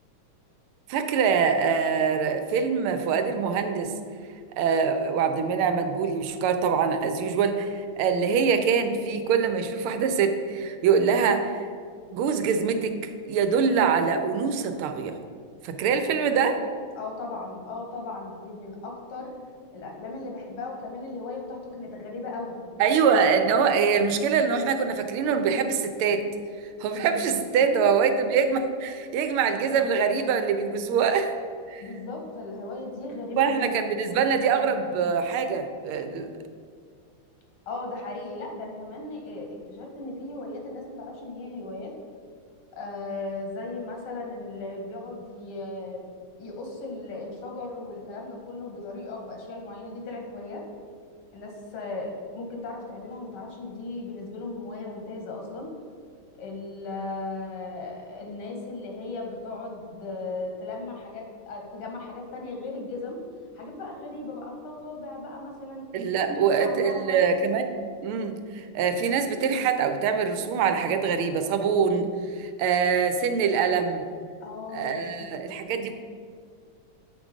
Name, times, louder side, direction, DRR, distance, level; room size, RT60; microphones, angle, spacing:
voice 1, 0.9-3.9 4.6-11.7 12.1-15.2 15.6-16.6 22.8-26.2 26.6-31.3 31.7-31.8 33.4-36.3 65.9-67.6 68.0-74.0 74.7-75.9, right 6 dB, 90° right, 7 dB, 1.5 m, -24 dB
voice 2, 17.0-19.3 19.7-22.6 27.6-27.9 31.8-33.8 34.0-34.2 37.7-41.9 42.7-46.0 46.4-50.6 51.3-55.7 56.3-63.2 63.5-65.8 66.2-67.3 74.4-75.6, left 2 dB, 85° left, 1 dB, 2.0 m, -37 dB
8.0 x 3.8 x 4.9 m, 2.1 s
omnidirectional pair, 2.3 m